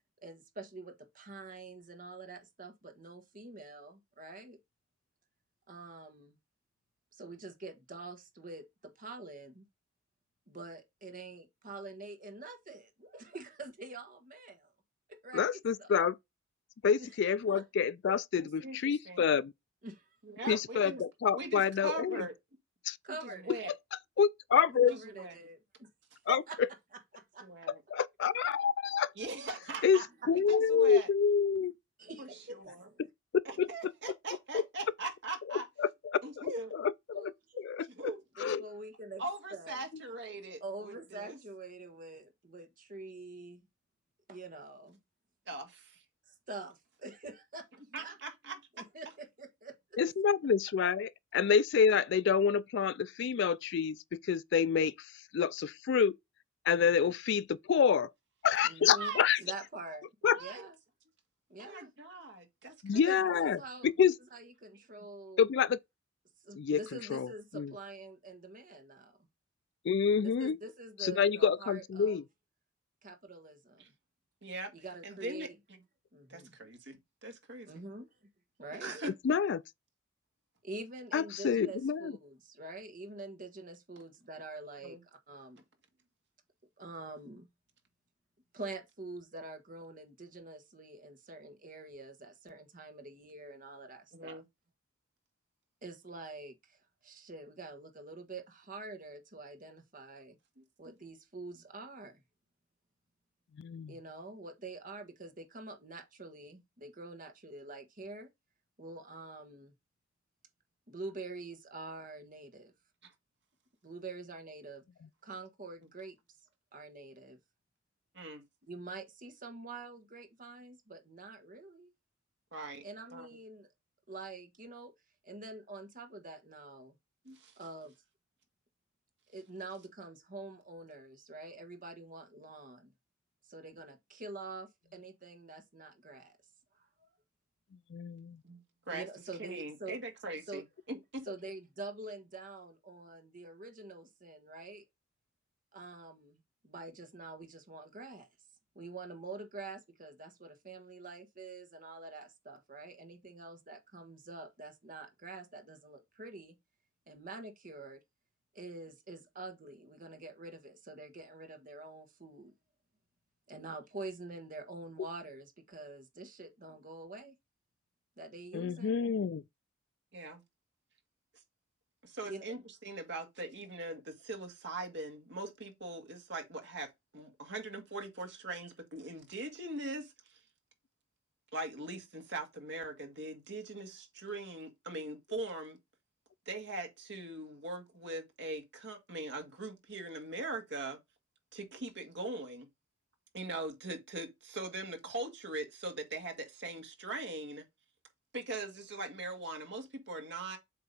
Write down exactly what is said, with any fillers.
and especially with the pines and all of that stuff, but no female, right? Um, so we just get doused with the pollen, but it ain't pollinating nothing because they all male, right? That's the so, stuff. Basically, everyone's getting dusted with tree sperm. Yeah, tree sperm that can't find no covered. Covered. Wet. We're covered. Covered. Covered. Yeah. It's crazy. For sure. That's what we can expect. Oversaturated. Oversaturated with, with with tree, you know, stuff. Stuff. It's madness, right? And they say that they don't want to plant the female trees because they make f- lots of fruit, and then it will feed the poor. Mm-hmm. That part, yeah, yeah. Oh my God, that's crazy. Yeah, this is how, because this is how you control. It'll be like the yeah this control. Is, this is supply mm. and, and demand now. Mm-hmm. This is, this is the, so now you got to come to me. Capitalism. Yeah, you got to create. Then they, mm-hmm. That's crazy. That's crazy. Mm-hmm. Right? It's mad. Even Absolutely indigenous mad. foods, right? Even indigenous foods that are like um um plant foods that are grown indigenously in certain areas at certain time of the year and all of that stuff. Mm-hmm. It's like shit, we gotta look a little bit harder to identify what these foods are. Mm. You know, what they are, because they come up naturally, they grow naturally. Like here, well, um blueberries are native. Blueberries are native. Concord grapes are native. Mm. You might see some wild grapevines, but not really. Right. And I mean, like, you know, and then on top of that now, of it now becomes homeowners, right? Everybody want lawn. So they're going to kill off anything that's not grass. Mm. Grass you know, so they, so, Ain't that crazy? So, so they're doubling down on the original sin, right? Um, by just now, we just want grass. We want to mow the grass because that's what a family life is and all of that stuff, right? Anything else that comes up that's not grass, that doesn't look pretty and manicured, is is ugly. We're going to get rid of it. So they're getting rid of their own food and now poisoning their own waters because this shit don't go away that they use. Mm-hmm. Yeah. So it's you know? interesting about the even the, the psilocybin. Most people, it's like what have one hundred forty-four strains, but the indigenous, like at least in South America, the indigenous strain, I mean form, they had to work with a company, a group here in America to keep it going. You know, to to so them to culture it so that they had that same strain. Because it's just like marijuana. Most people are not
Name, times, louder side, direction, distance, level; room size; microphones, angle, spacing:
voice 1, 0.2-4.6 5.7-6.4 7.1-9.6 10.5-14.7 15.1-15.9 17.0-17.1 17.5-17.6 19.8-20.1 20.4-20.8 23.0-23.7 24.9-25.9 26.3-26.6 26.9-27.5 30.2-30.6 32.0-33.1 37.1-37.6 38.0-39.8 40.6-43.6 44.3-45.0 46.3-47.7 48.0-48.2 48.8-50.0 56.7-57.1 58.6-60.1 60.4-60.7 61.5-61.9 62.9-65.5 66.4-69.2 70.4-72.2 73.0-73.8 74.7-75.5 76.1-76.5 77.7-78.1 78.6-79.0 80.6-85.6 86.8-87.5 88.5-94.4 95.8-100.4 100.8-102.2 103.9-108.3 108.8-109.7 110.9-112.7 113.8-114.8 115.2-116.2 116.7-117.4 118.7-121.9 122.8-123.7 124.1-124.9 125.2-126.9 127.6-127.9 129.3-132.9 133.5-136.4 137.0-137.1 138.9-140.0 140.5-140.6 141.3-144.8 145.7-148.3 148.7-156.6 157.1-158.0 158.5-162.5 163.5-167.3 168.2-169.0 172.3-172.5, right 2 dB, 45° right, 1.3 m, -46 dB
voice 2, 15.3-16.2 16.8-19.5 20.5-22.3 22.9-23.0 24.2-24.9 26.3-26.4 27.9-29.1 29.8-30.0 30.3-31.7 33.3-33.7 35.8-36.2 36.7-37.9 38.4-38.6 50.0-54.9 55.3-56.1 56.7-58.1 58.4-59.4 60.2-60.4 62.8-64.1 65.4-65.8 66.6-66.8 67.1-67.3 67.6-67.7 69.9-70.6 71.0-72.2 79.2-79.6 81.1-82.1 103.6-103.9 137.9-138.4 168.5-169.4, left 7 dB, 60° left, 0.3 m, -28 dB
voice 3, 18.4-19.3 20.2-21.0 21.3-22.3 23.2-23.7 24.9-25.4 27.4-27.8 29.2-30.0 30.3-31.1 32.2-32.9 33.5-35.7 36.2-36.7 38.0-38.2 39.2-41.4 45.5-46.0 47.9-48.9 59.0-59.2 60.3-60.6 61.6-63.1 73.8-73.9 74.4-74.7 75.0-75.5 76.3-77.8 78.7-79.1 84.8-85.0 94.1-94.4 100.6-100.7 113.0-113.1 118.1-118.4 122.5-122.8 123.1-123.3 127.3-127.5 138.4-139.1 139.4-141.3 170.1-170.4 172.0-180.4 181.5-185.8 186.5-191.0 191.5-192.7 193.3-197.7 198.3-200.6, right 2 dB, 60° right, 1.8 m, -41 dB
7.7 x 2.9 x 5.3 m
head